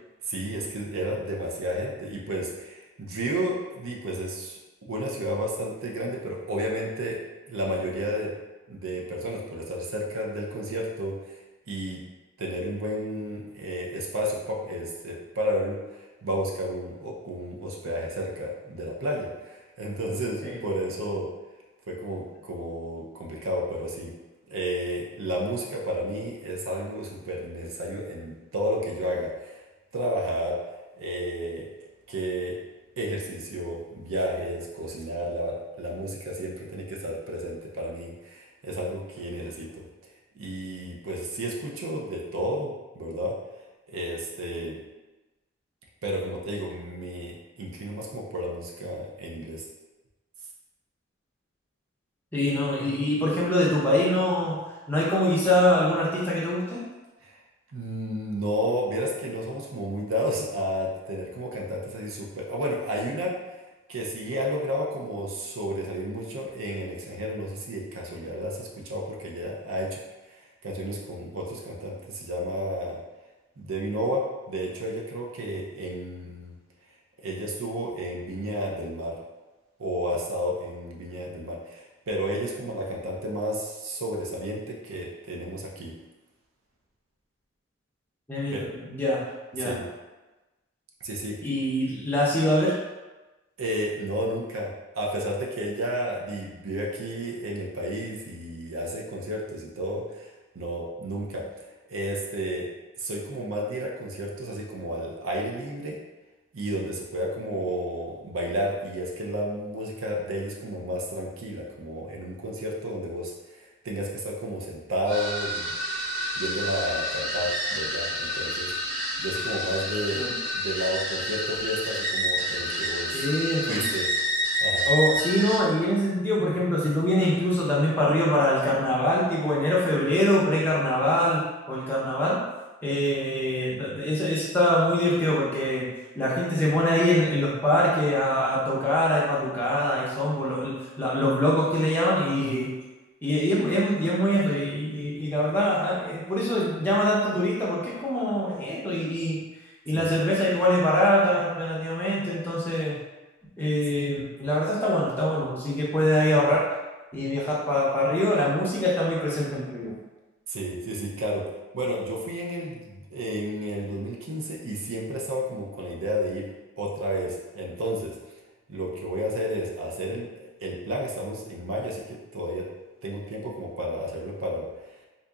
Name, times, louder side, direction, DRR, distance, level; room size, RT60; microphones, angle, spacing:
voice 1, 0.3-4.6 4.9-7.2 7.5-8.3 8.7-11.4 11.7-12.0 12.4-15.8 16.2-21.3 21.9-24.1 24.5-29.6 29.9-30.6 31.0-32.6 33.0-39.8 40.4-43.3 43.9-44.8 46.0-49.6 57.2-57.4 57.7-63.4 63.9-70.0 70.4-73.0 73.6-76.5 77.2-79.2 79.8-85.9 88.5-88.7 89.6-89.8 91.0-91.4 93.6-101.4 101.9-102.7 103.0-106.0 106.5-115.7 116.4-118.7 119.2-120.3 120.5-123.2 123.7-124.1 124.6-124.9 142.3-142.7 149.9-150.1 160.5-161.5 161.7-166.5 166.8-168.2 168.7-172.7 173.0-174.7, equal, 90° right, -1 dB, 0.6 m, -31 dB
voice 2, 52.3-54.6 54.9-56.8 88.3-89.2 89.5-89.7 91.4-92.7 120.2-120.3 123.1-123.8 124.8-131.4 131.7-132.4 132.8-135.9 136.2-142.7 143.2-149.4 149.9-153.0 153.6-156.6 157.1-159.9, left 1 dB, 10° left, -6 dB, 0.7 m, -24 dB
sound 1, 115.0-125.6, equal, 55° right, 1.2 m, -29 dB
3.9 x 2.8 x 2.3 m, 1.1 s
head